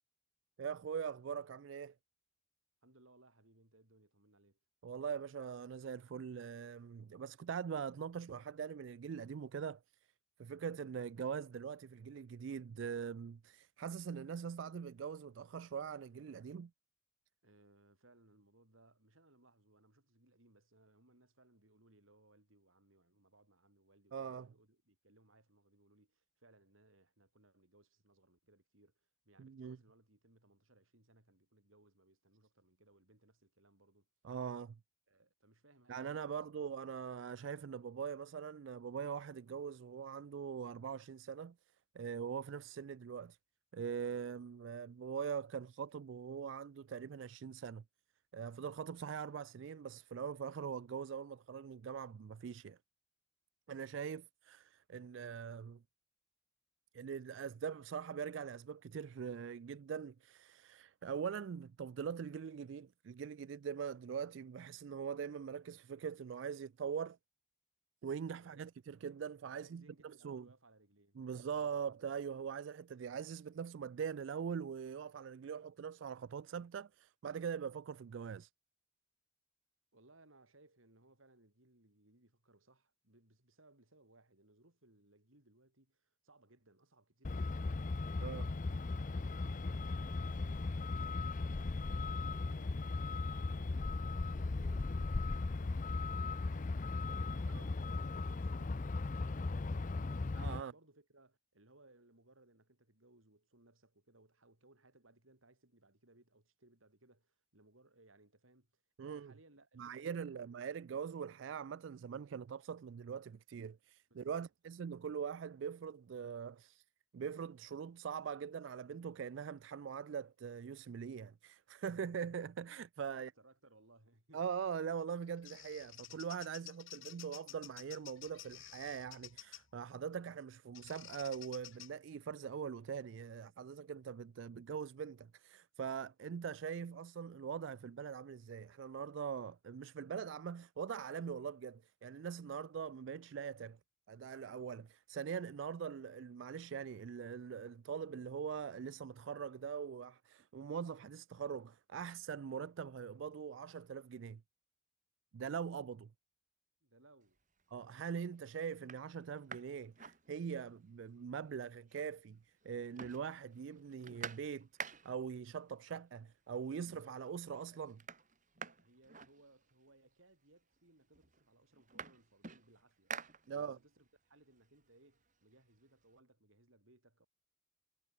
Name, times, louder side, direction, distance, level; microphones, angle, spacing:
voice 1, 0.6-1.9 4.8-9.8 10.4-16.7 24.1-24.5 29.4-29.8 34.2-34.8 35.9-41.6 41.9-43.4 43.7-47.8 48.3-52.8 53.7-55.8 56.9-67.2 68.0-70.5 71.2-78.5 88.2-88.4 97.5-97.6 100.4-100.7 109.0-109.3 109.8-116.8 117.1-123.3 124.3-143.8 144.1-154.4 155.3-156.1 157.7-168.0 173.5-173.8, right 7 dB, 70° right, 0.3 m, -42 dB
voice 2, 2.8-4.6 17.4-34.1 35.1-36.8 68.3-68.7 69.5-71.9 79.9-110.6 114.1-114.4 123.1-124.4 156.8-157.4 168.6-173.2 173.5-177.3, right 2 dB, 90° right, 5.0 m, -67 dB
Truck, 87.2-100.6, left 3 dB, 40° left, 0.5 m, -37 dB
Bird vocalization bird call bird song, 125.0-129.7 130.7-131.9, left 12 dB, 85° left, 4.0 m, -52 dB
sound 1, 157.4-157.8 158.3-158.4 158.7-160.8 161.2-161.3 161.5-162.3 162.6-165.3 166.3-166.4 166.8-167.3 167.5-169.9 170.7-170.8 171.1-174.0 174.4-176.1, right 6 dB, 40° right, 2.2 m, -50 dB
head